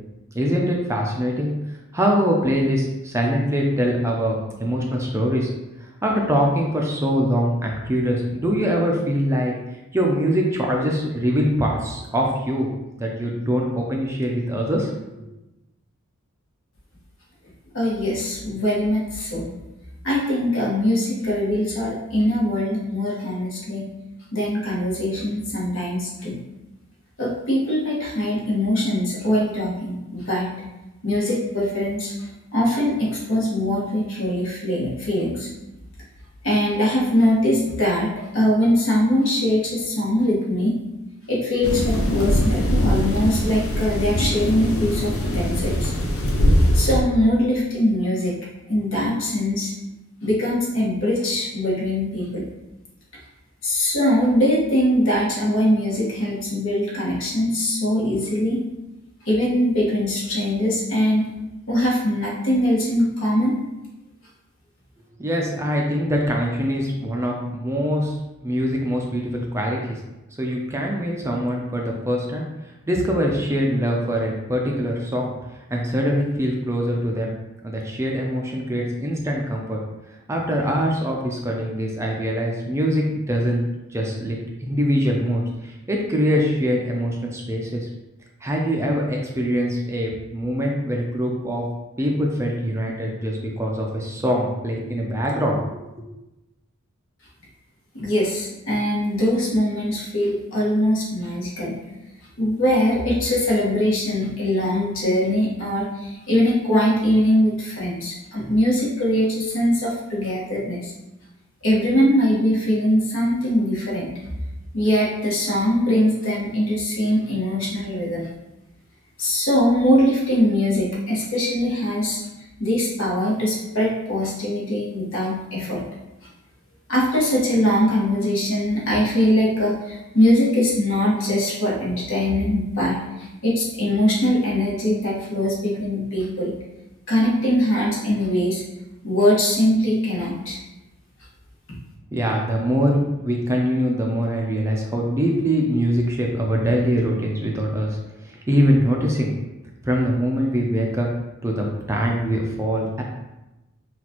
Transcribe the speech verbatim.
Isn't it fascinating how our playlists silently tell our emotional stories? After talking for so long, I'm curious, do you ever feel like your music choices reveal parts of you that you don't openly share with others? Uh, yes, very much so. I think uh, music reveals our inner world more honestly than conversation sometimes do. Uh, people might hide emotions while talking, but music preference often expose what we truly feel. Feelings. And I have noticed that uh, when someone shares a song with me, it feels like personal, almost like uh, they are sharing a piece of themselves. So, mood lifting music, in that sense, becomes a bridge between people. So, do you think that's why music helps build connections so easily, even between strangers and who have nothing else in common? Yes, I think that connection is one of most music most beautiful qualities. So you can meet someone for the first time, discover a shared love for a particular song, and suddenly feel closer to them. And that shared emotion creates instant comfort. After hours of discussing this, I realized music doesn't just lift individual moods; it creates shared emotional spaces. Have you ever experienced a moment where a group of people felt united just because of a song playing in the background? Yes, and those moments feel almost magical, where it's a celebration, a long journey, or even a quiet evening with friends. Uh, Music creates a sense of togetherness. Everyone might be feeling something different, yet the song brings them into the same emotional rhythm. So, mood lifting music especially has this power to spread positivity without effort. After such a long conversation, I feel like uh, music is not just for entertainment, but it's emotional energy that flows between people, connecting hearts in ways words simply cannot. Yeah, the more we continue, the more I realize how deeply music shapes our daily routines without us even noticing. From the moment we wake up to the time we fall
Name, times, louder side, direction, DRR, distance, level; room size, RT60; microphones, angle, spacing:
voice 1, 0.3-1.5 1.9-5.5 6.0-9.5 9.9-12.7 13.0-15.3 65.2-68.2 68.4-70.0 70.4-72.4 72.9-75.3 75.7-77.3 77.6-79.8 80.3-87.9 88.4-91.7 92.0-95.8 142.1-148.0 148.2-149.3 149.8-151.1 151.4-153.0, equal, 15° right, -1 dB, 0.4 m, -23 dB
voice 2, 17.7-19.5 20.0-23.9 24.3-26.4 27.2-30.5 31.0-35.5 36.4-40.7 41.3-45.9 46.7-48.3 48.7-49.7 50.2-52.5 53.6-58.7 59.2-61.2 61.7-63.5 97.9-101.8 102.4-110.9 111.6-114.1 114.7-118.2 119.2-122.2 122.6-125.8 126.9-136.6 137.1-138.6 139.0-140.6, left 1 dB, 65° left, -5 dB, 1.4 m, -22 dB
sound 1, 41.6-47.0, equal, 85° left, 0.7 m, -21 dB
6.0 x 2.5 x 2.9 m, 0.99 s
head